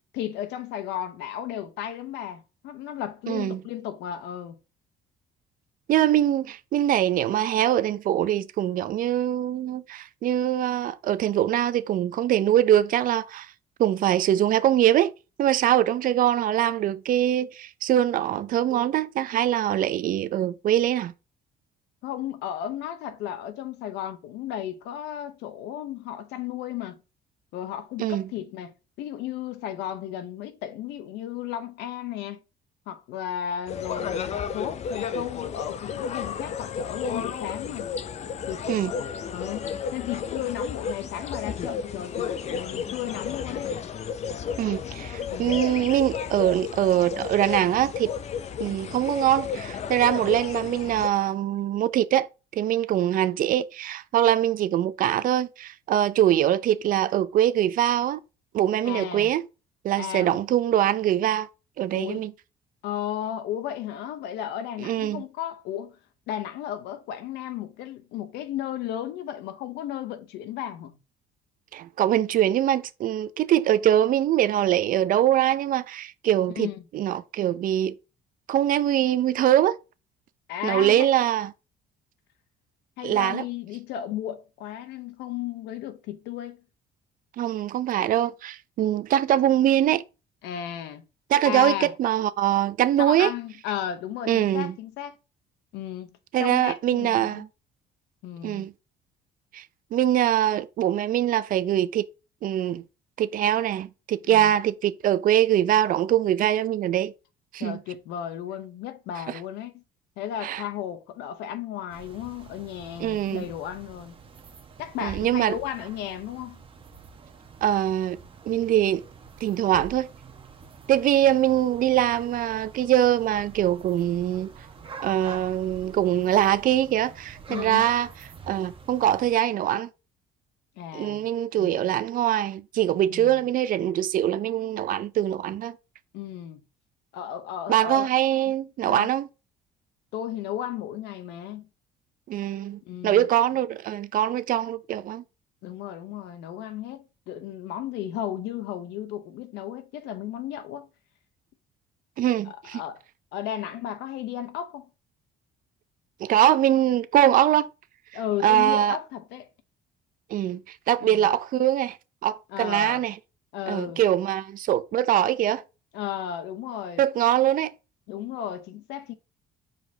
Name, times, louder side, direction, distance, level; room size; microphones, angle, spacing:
voice 1, 0.1-4.6 22.0-27.0 27.5-32.4 32.9-37.9 38.5-39.0 39.3-43.8 45.3-45.6 58.8-59.3 60.0-60.4 61.9-62.2 62.8-66.0 66.3-71.0 76.6-76.8 80.5-81.1 83.0-86.6 90.4-91.0 91.4-91.9 93.0-95.2 95.7-97.4 98.2-98.7 104.3-104.5 107.6-109.8 110.2-114.1 114.8-116.6 127.5-127.9 130.8-131.3 131.6-131.9 133.1-133.4 136.1-136.6 137.1-138.1 138.8-139.1 140.1-141.7 142.9-143.3 145.6-150.9 152.5-153.0 153.3-154.9 158.1-159.5 161.0-161.3 162.5-163.0 163.5-164.0 165.9-167.0 168.1-169.1, left 11 dB, 85° left, 0.8 m, -34 dB
voice 2, 3.3-3.6 5.9-13.5 13.8-15.1 15.4-21.1 28.0-28.3 38.7-38.9 44.6-48.1 48.6-52.3 52.5-58.2 58.5-59.4 59.8-61.5 61.8-62.3 64.8-65.2 71.7-76.7 76.9-77.9 78.5-79.8 80.6-81.5 83.0-83.4 87.4-90.0 91.3-93.3 94.3-94.7 96.3-97.5 98.4-98.7 99.5-99.6 99.9-102.1 102.4-102.8 103.2-107.1 107.5-107.8 109.3-109.4 110.4-110.6 113.0-113.4 115.0-115.6 117.6-118.2 118.5-119.0 119.4-120.1 120.9-124.5 125.0-128.1 128.5-129.9 130.9-135.7 137.7-139.3 142.3-145.2 152.2-152.8 156.2-157.7 158.4-159.0 160.3-160.6 160.9-162.0 162.2-163.1 163.7-165.6 167.0-167.7, right 12 dB, 55° right, 0.5 m, -23 dB
sound 1, 33.7-51.1, left 6 dB, 40° left, 0.5 m, -33 dB
sound 2, 111.9-129.3, right 5 dB, 30° right, 1.0 m, -46 dB
4.9 x 3.9 x 2.7 m
cardioid pair, 110°, 17 cm